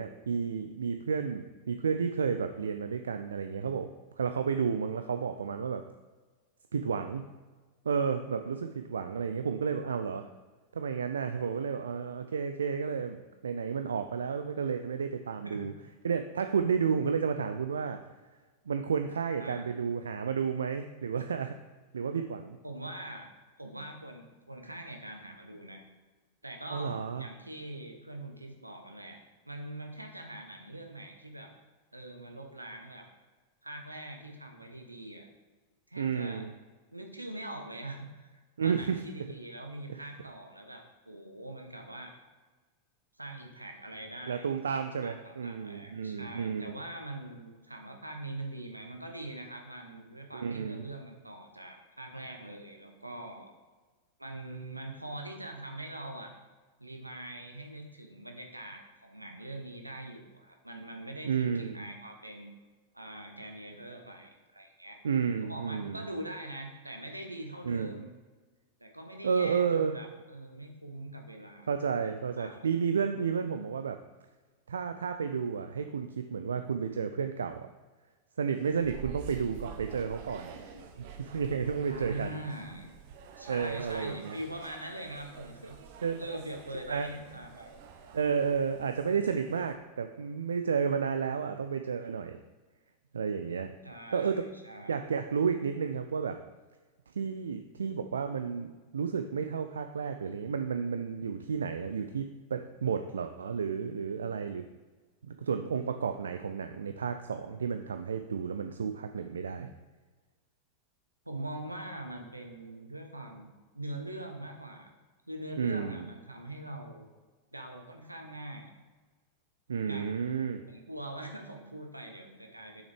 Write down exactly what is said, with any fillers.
มีมีเพื่อนมีเพื่อนที่เคยแบบเรียนมาด้วยกันอะไรเงี้ยเขาบอกแล้วเขาไปดูมั้งแล้วเขาบอกประมาณว่าแบบผิดหวังเออแบบรู้สึกผิดหวังอะไรเงี้ยผมก็เลยอ้าวเหรอทำไมงั้นน่ะผมก็เลยเออโอเคโอเคก็เลยไหนๆมันออกไปแล้วก็เลยไม่ได้ไปตามดูเนี่ยถ้าคุณได้ดูผมก็เลยจะมาถามคุณว่ามันควรค่ากับการไปดูหามาดูไหมหรือว่าหรือว่าผิดหวังผมว่าผมว่าควรควรค่าในการหามาดูนะแต่ก็อย่างที่เพื่อนคุณคิดบอกนั่นแหละมันมันแค่จะหาหนังเรื่องไหนที่แบบเออมันลบล้างแบบภาคแรกที่ทำไว้ดีๆอ่ะแทบจะนึกชื่อไม่ออกเลยอ่ะที่ดีแล้วมีภาคต่อแล้วแบบโอ้โหมันกลับว่าสร้างอิมแพคอะไรได้แล้วตูมตามใช่ไหมอืมอืมแต่ว่ามันถามว่าภาคนี้มันดีไหมมันก็ดีนะครับมันด้วยความที่เรื่องมันต่อจากภาคแรกเลยแล้วก็มันมันพอที่จะทำให้เราอ่ะรีมายด์ให้นึกถึงบรรยากาศของหนังเรื่องนี้ได้อยู่มันมันไม่ได้ทิ้งกลิ่นอายความเป็นอ่าแกนเนเรอร์ไปอะไรอย่างเงี้ยออกมาก็ดูได้นะแต่ไม่ได้ดีเท่าเดิมแต่ก็ไม่ได้แย่แบบเออไม่คุ้มกับเวลาเข้าใจเข้าใจดีดีเพื่อนดีเพื่อนผมบอกว่าแบบถ้าถ้าไปดูอ่ะให้คุณคิดเหมือนว่าคุณไปเจอเพื่อนเก่าสนิทไม่สนิทคุณต้องไปดูก่อนไปเจอเขาก่อนยังไงต้องไปเจอกันเอออะไรอย่างเงี้ยเออเอออาจจะไม่ได้สนิทมากแต่ไม่เจอมานานแล้วอ่ะต้องไปเจอหน่อยอะไรอย่างเงี้ยก็เอออยากอยากรู้อีกนิดนึงครับว่าแบบที่ที่บอกว่ามันรู้สึกไม่เท่าภาคแรกหรืออะไรมันมันมันอยู่ที่ไหนอยู่ที่บทเหรอหรือหรืออะไรหรือส่วนองค์ประกอบไหนของหนังในภาคสองที่มันทำให้ดูแล้วมันสู้ภาคหนึ่งไม่ได้ผมมองว่ามันเป็นด้วยความเนื้อเรื่องมากกว่าคือเนื้อเรื่องมันทำให้เราเดาค่อนข้างง่ายอืมกลัวว่าผมพูดไปเดี๋ยวจะกลายเป็น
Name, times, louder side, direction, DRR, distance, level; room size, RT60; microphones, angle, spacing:
voice 1, 0.0-3.9 4.2-5.8 6.7-7.2 7.8-10.3 10.7-15.7 16.0-18.0 18.7-21.6 21.9-22.6 26.7-27.2 36.0-36.5 38.6-39.0 44.3-46.7 50.3-50.9 61.2-61.8 65.0-66.0 67.6-68.0 69.2-70.0 71.7-74.0 74.7-77.7 78.4-80.6 81.0-82.4 83.5-84.4 86.0-86.2 86.9-87.1 88.1-92.4 93.1-93.7 94.1-94.4 94.9-96.4 97.2-102.3 102.5-104.6 105.3-109.7 115.6-116.0 119.7-120.6, right 6 dB, 70° right, 7 dB, 0.3 m, -31 dB
voice 2, 22.6-23.3 23.6-25.8 26.4-29.2 29.4-31.5 31.9-33.1 33.6-35.3 35.9-36.4 36.9-42.1 43.2-44.5 45.0-53.5 54.2-56.3 56.8-62.5 62.9-65.0 65.4-68.1 68.8-71.7 72.0-72.1 72.3-72.7 81.9-82.9 83.4-85.8 86.2-87.7 93.8-95.1 111.2-113.5 113.7-114.9 115.3-117.0 117.5-118.7 119.8-120.3 120.7-122.8, right 1 dB, 85° right, 3 dB, 0.9 m, -43 dB
sound 1, 78.6-89.7, right 6 dB, 50° right, 0.8 m, -48 dB
6.3 x 5.9 x 3.4 m, 1.3 s
figure-of-eight pair, 90°, 0 cm